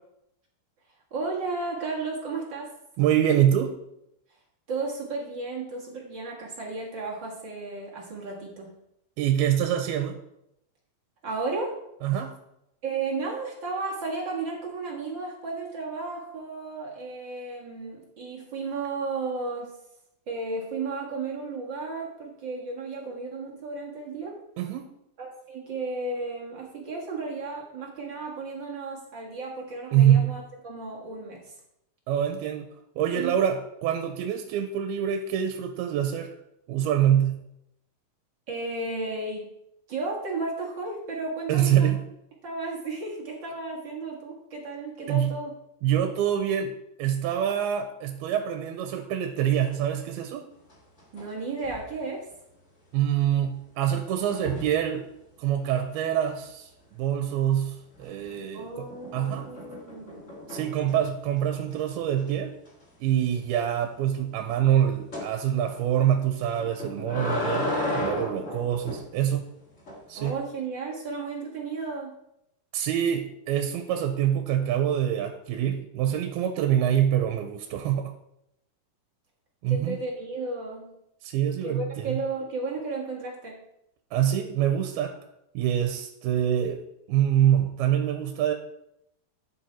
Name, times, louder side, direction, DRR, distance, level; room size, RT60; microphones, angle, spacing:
voice 1, 1.1-2.7 4.7-8.7 11.2-11.7 12.8-19.7 20.3-24.4 25.2-31.5 33.1-33.3 38.5-39.5 39.9-41.7 42.4-45.5 51.1-52.2 58.5-60.3 70.1-72.2 79.7-80.9 81.6-83.6, right 3 dB, 50° right, -3 dB, 1.4 m, -33 dB
voice 2, 3.0-3.8 9.2-10.2 12.0-12.3 24.6-24.9 29.9-30.4 32.1-32.7 33.0-36.3 36.7-37.4 41.5-42.0 45.1-45.4 45.8-46.7 47.0-50.5 52.9-55.0 55.4-56.7 57.0-59.5 60.5-62.5 63.0-69.5 70.1-70.3 72.7-78.1 79.6-80.0 81.2-82.2 84.1-85.2 85.5-86.8 87.1-88.5, right 10 dB, 85° right, 5 dB, 2.6 m, -25 dB
sound 1, 50.7-51.3 51.6-52.0 54.3-54.8 57.9-58.4 58.9-61.3 61.7-61.8 62.2-62.3 62.7-62.8 65.1-65.3 66.6-69.1 69.9-70.3, left 1 dB, 30° left, 1.3 m, -33 dB
11.5 x 5.3 x 4.5 m, 0.80 s
omnidirectional pair, 4.4 m